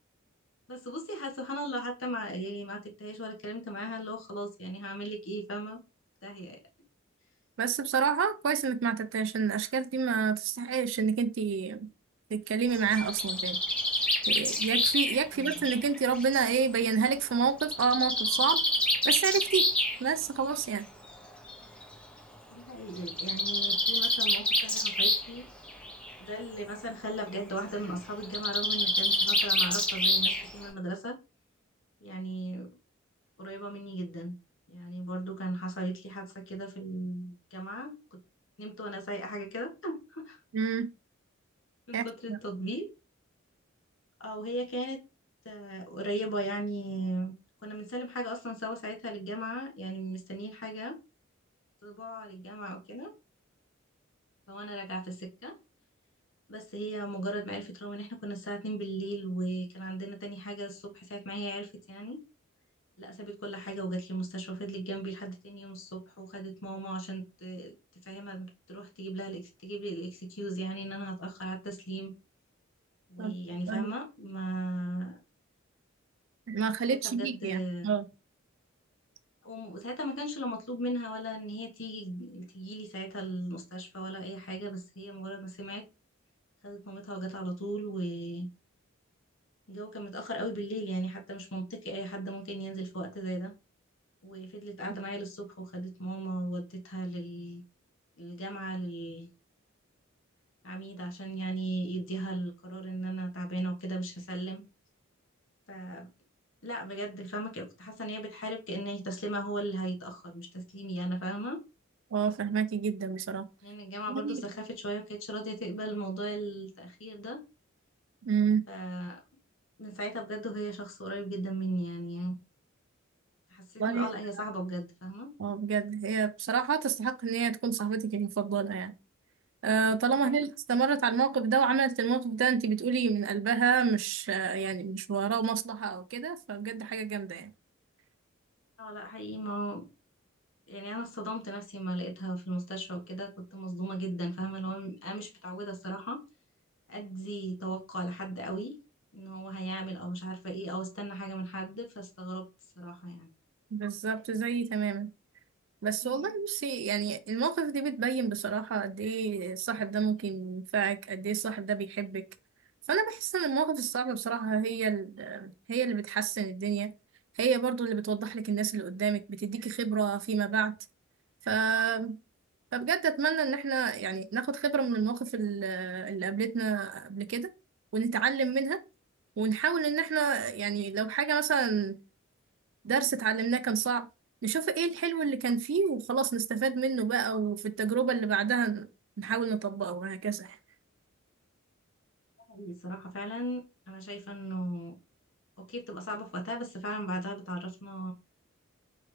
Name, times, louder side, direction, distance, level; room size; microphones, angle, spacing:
voice 1, 0.7-5.8 6.2-6.6 15.3-15.6 22.5-25.5 26.2-31.2 32.0-32.7 33.4-34.3 34.7-38.2 38.6-40.4 41.9-42.9 44.2-45.0 45.4-47.3 47.6-51.0 51.8-53.1 54.5-55.5 56.5-62.2 63.0-67.7 68.1-72.1 73.1-75.2 76.9-77.9 79.4-85.9 86.6-88.5 89.7-93.5 94.2-97.6 98.2-99.3 100.6-104.6 105.7-106.1 106.6-111.6 113.6-117.4 118.7-119.2 119.8-122.3 123.5-125.3 130.2-130.5 138.8-139.9 140.7-146.2 146.9-148.7 149.1-152.5 152.8-153.3 156.0-156.4 192.5-195.0 195.6-198.1, right 1 dB, 70° left, 1.3 m, -37 dB
voice 2, 7.6-11.9 12.3-13.6 14.3-18.6 19.1-19.7 20.0-20.9 40.5-40.9 41.9-42.4 73.2-73.3 73.7-73.9 76.5-78.1 112.1-113.4 114.1-114.4 118.2-118.6 123.8-124.1 125.4-128.9 129.6-137.5 153.7-155.1 155.8-162.2 162.9-166.9 167.4-170.7 171.5-172.2 172.7-177.5 177.9-178.8 179.4-182.0 182.8-184.1 184.4-188.9 189.2-190.5, right 6 dB, 65° right, 0.4 m, -29 dB
Bird, 12.7-16.5 17.6-20.0 21.0-21.1 21.5-21.6 21.8-21.9 23.0-25.4 25.7-26.1 28.2-30.7, left 1 dB, 5° left, 0.8 m, -27 dB
4.6 x 3.3 x 3.1 m
head